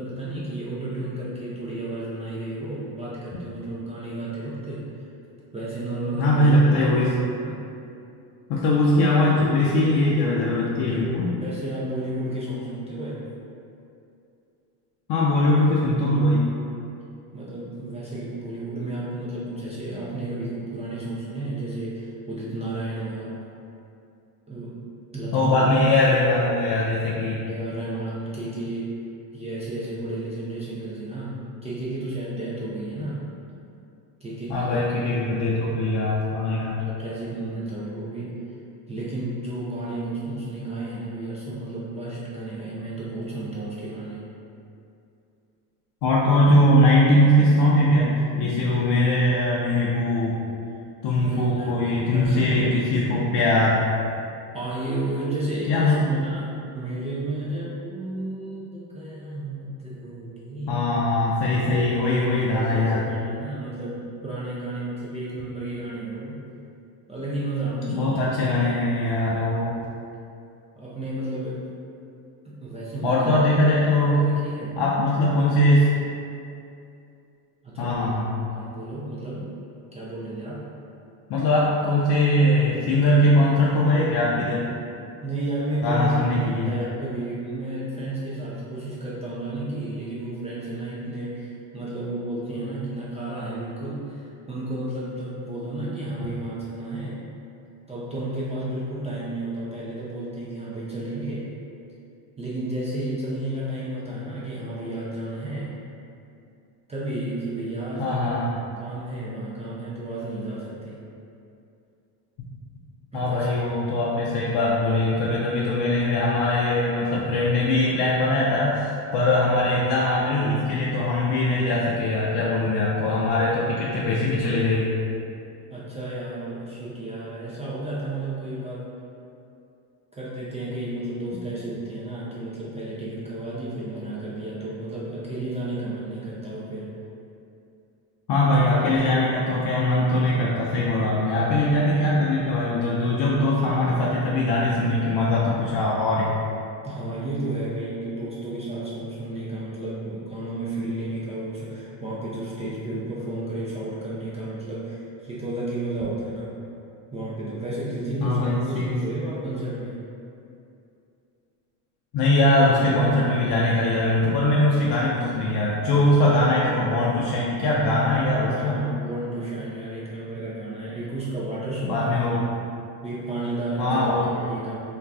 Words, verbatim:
लगता नहीं कि ऑटो ट्यून करके थोड़ी आवाज़ बनाई गई हो बात करते हो, मतलब गाने गाते वक्त वैसे नॉर्मल हाँ मुझे आवाज़ लगता है वैसे होगा। मतलब उसकी आवाज वैसे ही है, जरा जरा लगती है मेरे को। वैसे आप बॉलीवुड के सॉन्ग सुनते हो भाई? हाँ बॉलीवुड के सुनता हूँ ना भाई। मतलब वैसे बॉलीवुड में आपको मतलब जैसे आपने कभी कभी पुराने सॉन्ग सुने हैं, जैसे उदित नारायण हुआ, अ, लता और बाद में ए आर मंगेशकर रहमान हो गया जैसे कि। या रहमान के के ये ऐसे ऐसे बड़े लेजेंडरी सिंगर थे ना। के के की तो शायद डेथ हो गई है ना। के के हाँ का भाई के की डेथ हो गई यार, हाँ यार। बड़ा ट्रेजिक मोमेंट था भाई वो भी। लेकिन जो गाने उस, उसने गाए हैं ना वो यार सब मतलब बेस्ट गाने गाए हैं, मैं तो बहुत सुनता हूँ उसके गाने। और तो और जो नाइनटीन के सॉन्ग है क्या, जैसे वो मेरे महबूब, तुमको कोई, महबूबा तुमसे मेरे, किसी को प्यार। हाँ ये वो जैसे क्या एक सॉन्ग है मतलब। ना, मेरे महबूब कयामत होगी। हाँ हाँ सही सही, वही वही गाना है ऐसे यार। गाने हैं ना, मतलब पुराने गाने, मतलब एक नंबर के गाने हैं वो। अलग ही मजा आता है बहुत सुनने में। अच्छे गाने हैं यार वो। अपने मतलब वैसे और तो मूवीज और देखा जाए तो आपने देखी है? आप मतलब कौन से। अच्छा हाँ हाँ हाँ। हाँ बोलो, मतलब क्या बोल रहे थे आप? मतलब आप कौन से सिंगर के कॉन्सर्ट को गए क्या आप किधर, नहीं यार मैं कभी गाना सुनने नहीं के गया लिए। यार कभी। मैं फ्रेंड्स के साथ कोशिश करता हूँ जाने की, लेकिन वो फ्रेंड्स है ना इतने, मतलब वो बोलते हैं ना कि नकारा है बिल्कुल। उनको मतलब जब बोलो ना कि हाँ भाई वहाँ चलना है, तब तो उनके पास बिल्कुल टाइम नहीं होता। पहले तो बोलते हैं कि हाँ भाई चलेंगे, लेकिन जैसे ही चलने का टाइम आता है ना कि हाँ भाई आज जाना है, तभी कि भैया आज हाँ हाँ हाँ। काम है, वहाँ काम है तो आज नहीं जा सकते। हाँ वैसे। भाई वो तो आपने सही बात बोली, कभी कभी तो मैंने भी हमारे मतलब फ्रेंड ने भी प्लान बनाया था, पर हमारे एग्जाम आ गई इसके लिए तो हम भी नहीं जा सके यार, क्या बोलूँ मैं आपको, हमारे तो टिकट के पैसे भी चले गए। अच्छा यार शिट यार, ऐसा हो जाता है मतलब कई बार। कर देते हैं कई मतलब दोस्त ऐसे होते हैं ना कि मतलब पहले टिकट करवा दी फिर मना कर दिया, तो मतलब अकेले जाने का मन नहीं करता वो फिर। हाँ भाई अकेले जाने का तो क्या मन तो नहीं करता, सही बोला आपने, अकेले जाके क्या करने का भाई उधर, दो जब दोस्त हमारे साथ है तभी गाने सुनने की मजा तो कुछ और है। हाँ ये तो है भाई, मतलब दोस्तों के साथ सॉन्ग सुनने का मतलब गानों में फील लेने का, वो श- वहाँ पे जब स्टेज पे वो परफॉर्म करे शाउट करने का, मतलब ये तो अलग ही मजा होता है ना वहाँ पे। तो वैसे दिलजीत हाँ भाई दोसांझ के सही। कभी गए हो आप कंसर्ट में? नहीं यार उसके कॉन्सर्ट में भी जाने का इरादा नहीं था, पर मैंने उसके गाने बहुत सुने यार, जो उसका गाना है देखो बॉर्न टू शाइन, क्या गाना है यार उसका। हाँ बॉर्न टू शाइन यार एक नंबर का गाना है। एक उसका वाटर सॉन्ग बाद है में वो। वो, ये पानी दा हाँ जहाज वो। कमेटी का।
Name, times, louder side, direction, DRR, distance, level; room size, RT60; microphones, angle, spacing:
voice 1, 0.0-4.9 5.5-7.6 11.4-13.2 17.3-23.4 24.5-24.8 25.1-25.7 27.5-28.9 29.3-33.3 34.2-35.4 35.8-36.1 36.5-36.6 36.8-38.4 38.9-44.3 51.2-53.0 54.5-61.0 61.4-66.4 67.1-68.3 68.5-68.7 70.8-71.6 72.5-74.8 77.6-78.1 78.5-79.5 79.9-80.7 85.2-97.2 97.9-101.5 102.4-105.8 106.9-111.0 113.1-113.7 125.7-128.9 130.1-136.9 138.4-138.8 146.8-156.6 157.1-160.0 168.5-172.5 173.0-174.7, right 2 dB, 15° right, -8 dB, 0.3 m, -32 dB
voice 2, 6.1-7.2 8.5-11.4 15.1-16.5 25.3-27.4 34.5-36.8 46.0-50.4 51.0-53.8 55.7-56.1 60.7-63.1 67.9-69.8 73.0-74.3 74.8-75.9 77.8-78.3 81.3-84.7 85.8-86.8 108.0-108.6 113.1-124.9 138.3-146.3 158.2-159.1 162.1-168.8 171.8-172.5 173.8-174.3, left 1 dB, 60° left, -5 dB, 0.5 m, -21 dB
2.4 x 2.3 x 3.3 m, 2.6 s
supercardioid pair, 85°, 48 cm